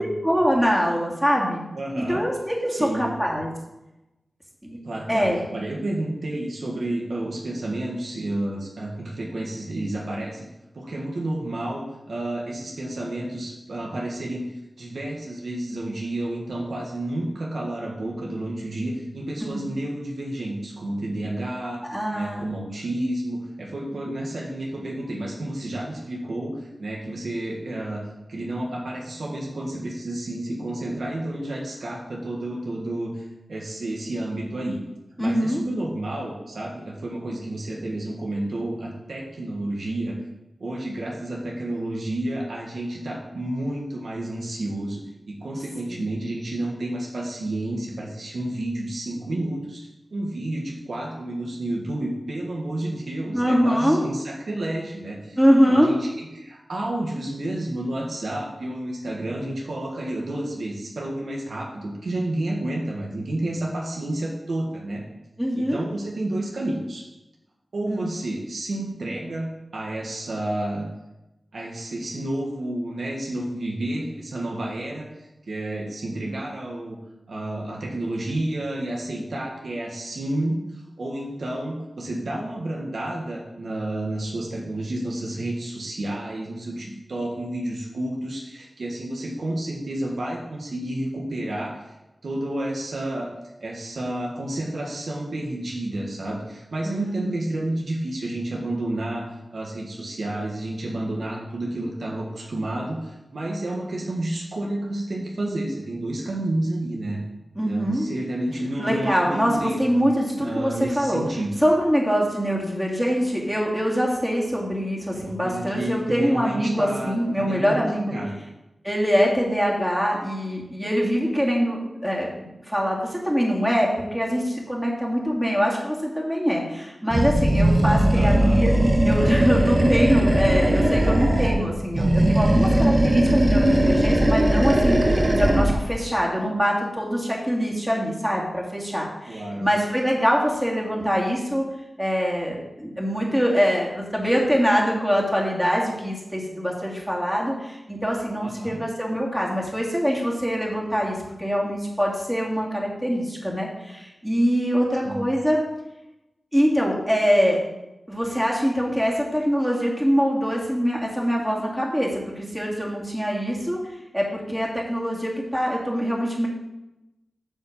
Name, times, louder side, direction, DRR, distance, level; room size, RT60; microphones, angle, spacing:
voice 1, 0.0-1.6 2.0-3.5 4.6-4.8 5.1-5.4 19.4-19.6 21.8-22.5 35.2-35.6 45.9-46.0 53.3-54.0 55.4-55.9 65.4-65.8 67.9-68.1 96.8-97.3 107.6-108.1 108.8-111.2 111.6-118.1 118.8-122.3 122.7-128.7 129.0-141.6 142.0-155.6 156.5-157.6 158.1-163.8 164.1-166.5, equal, 5° right, -3 dB, 2.7 m, -23 dB
voice 2, 1.7-2.2 2.7-3.1 4.8-10.5 10.7-14.4 14.8-21.8 22.1-34.8 35.2-40.2 40.6-45.0 45.3-49.8 50.1-55.4 55.7-65.0 65.5-67.1 67.7-70.9 71.5-75.1 75.5-77.0 77.3-91.8 92.2-93.3 93.6-107.2 107.6-110.0 110.4-111.5 115.1-118.3 128.1-128.6 139.3-139.7 148.4-148.8 155.0-155.3, right 1 dB, 80° right, -1 dB, 1.8 m, -30 dB
Animal, 127.1-131.6 131.9-135.8, right 1 dB, 40° right, 1.4 m, -19 dB
9.0 x 4.4 x 7.4 m, 0.96 s
wide cardioid pair, 65°, 0 cm